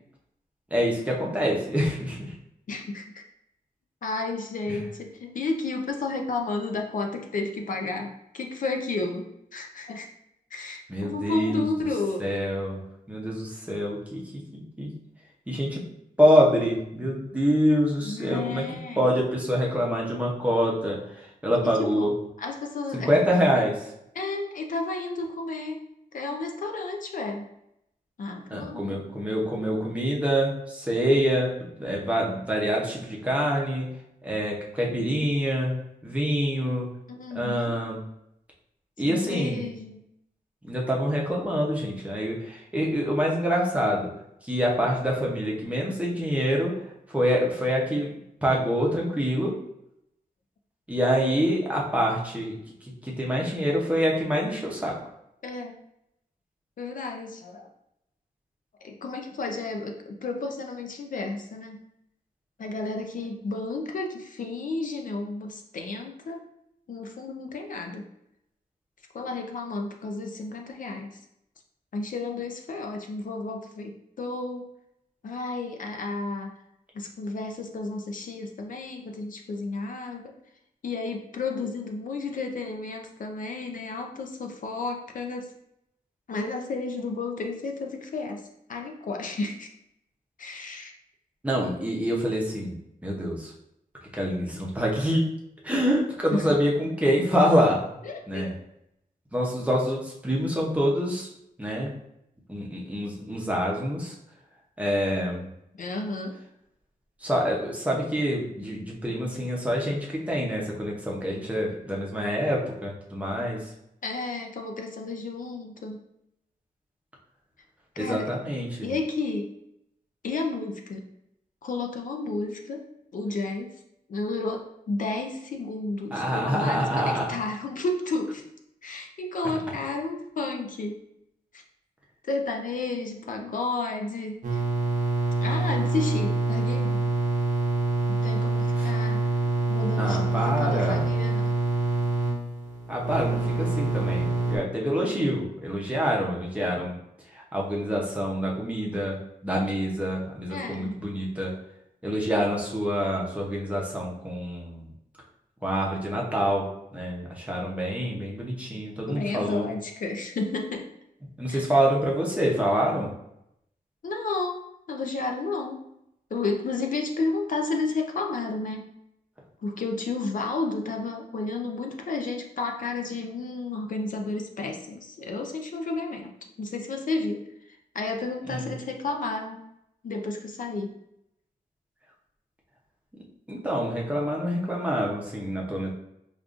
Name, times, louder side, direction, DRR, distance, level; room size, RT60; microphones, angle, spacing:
voice 1, 0.7-2.3 4.7-4.8 10.9-11.7 12.2-12.8 13.1-14.2 14.5-14.9 15.5-15.8 16.2-18.6 19.0-22.1 22.9-23.9 28.5-33.9 34.2-36.9 37.3-38.0 39.0-39.6 40.6-44.1 44.4-46.8 47.1-48.1 48.4-49.6 50.9-52.6 53.0-55.0 91.4-92.8 93.0-93.5 94.1-95.3 95.6-97.9 98.3-98.5 99.3-101.3 101.6-101.9 102.5-104.1 104.8-105.5 107.2-113.7 118.0-118.9 126.1-127.4 138.8-138.9 140.0-141.1 142.9-146.9 147.3-151.5 152.0-154.9 155.6-159.7 161.4-163.1 178.5-178.7 183.5-185.9, equal, 10° right, -3 dB, 0.6 m, -26 dB
voice 2, 2.7-3.2 4.0-10.1 10.5-12.3 18.0-19.2 21.5-22.1 22.4-23.1 24.1-25.8 26.1-27.5 28.2-29.1 34.9-35.2 37.1-37.7 39.0-40.0 55.4-55.8 56.8-57.7 58.8-61.8 62.6-66.4 66.9-68.1 69.1-71.2 71.9-74.7 75.2-76.6 76.9-80.4 80.8-85.5 86.3-89.7 90.4-91.0 96.3-96.5 98.0-98.5 105.8-106.4 114.0-116.0 118.0-118.3 118.8-119.5 120.2-121.0 121.6-122.9 123.1-123.7 124.1-128.4 128.8-131.0 131.5-131.6 132.2-134.6 135.4-137.0 138.1-139.3 139.7-141.5 150.5-151.0 159.1-160.9 161.5-161.6 164.0-165.8 166.3-168.8 169.6-179.6 180.0-181.0, left 3 dB, 60° left, 3 dB, 0.4 m, -32 dB
sound 1, 134.4-144.6, right 2 dB, 55° right, 0.7 m, -26 dB
5.0 x 2.3 x 2.4 m, 0.79 s
wide cardioid pair, 165°, 16 cm